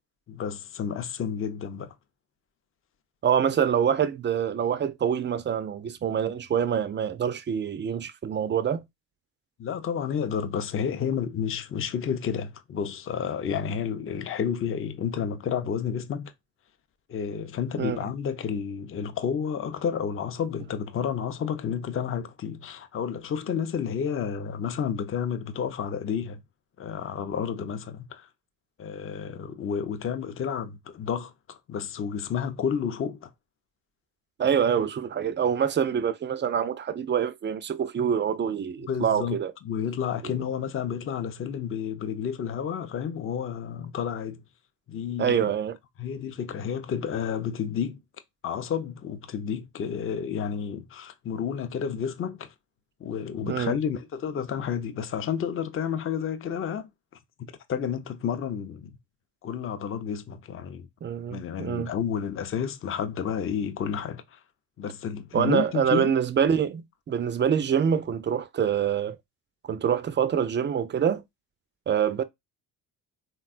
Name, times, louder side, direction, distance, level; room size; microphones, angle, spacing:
voice 1, 0.3-1.9 9.6-16.3 17.1-26.4 26.8-28.3 28.8-33.3 38.8-39.4 39.6-44.4 44.9-45.5 46.0-48.0 48.4-52.5 53.0-56.9 57.7-59.0 59.4-60.9 61.3-64.4 64.8-66.1, left 7 dB, 30° left, 0.5 m, -31 dB
voice 2, 3.2-8.8 17.8-18.1 34.4-39.5 45.2-45.8 53.5-53.8 61.0-61.9 65.3-69.2 69.6-71.2 71.9-72.2, right 8 dB, 25° right, 0.4 m, -25 dB
3.5 x 2.2 x 2.4 m
supercardioid pair, 60°, 43 cm